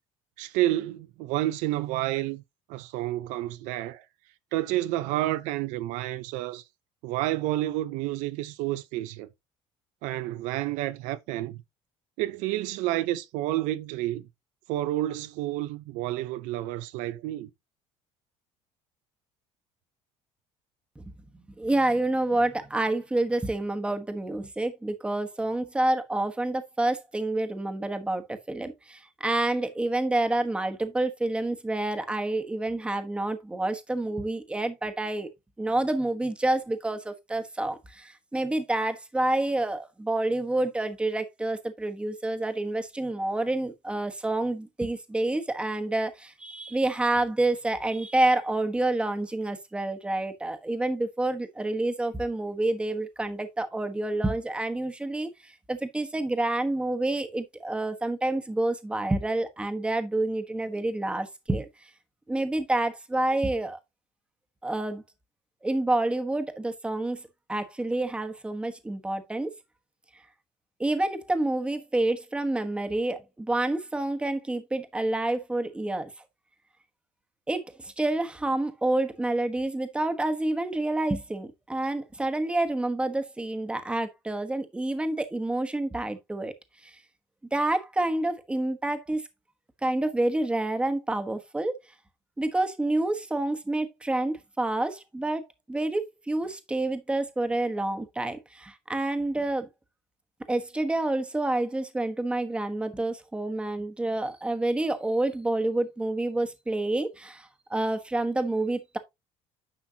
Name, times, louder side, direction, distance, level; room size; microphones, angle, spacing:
voice 1, 0.4-2.4 2.7-4.0 4.5-6.6 7.0-9.3 10.0-11.6 12.2-14.3 14.7-17.5, right 15 dB, 85° right, 0.7 m, -30 dB
voice 2, 21.3-35.3 35.6-61.7 62.3-63.8 64.6-65.0 65.6-67.2 67.5-69.5 70.8-76.1 77.5-86.5 86.8-87.0 87.5-89.2 89.8-91.8 92.4-99.7 100.5-109.0, right 2 dB, 10° right, 1.2 m, -28 dB
10.0 x 6.2 x 2.8 m
cardioid pair, 140°, 12 cm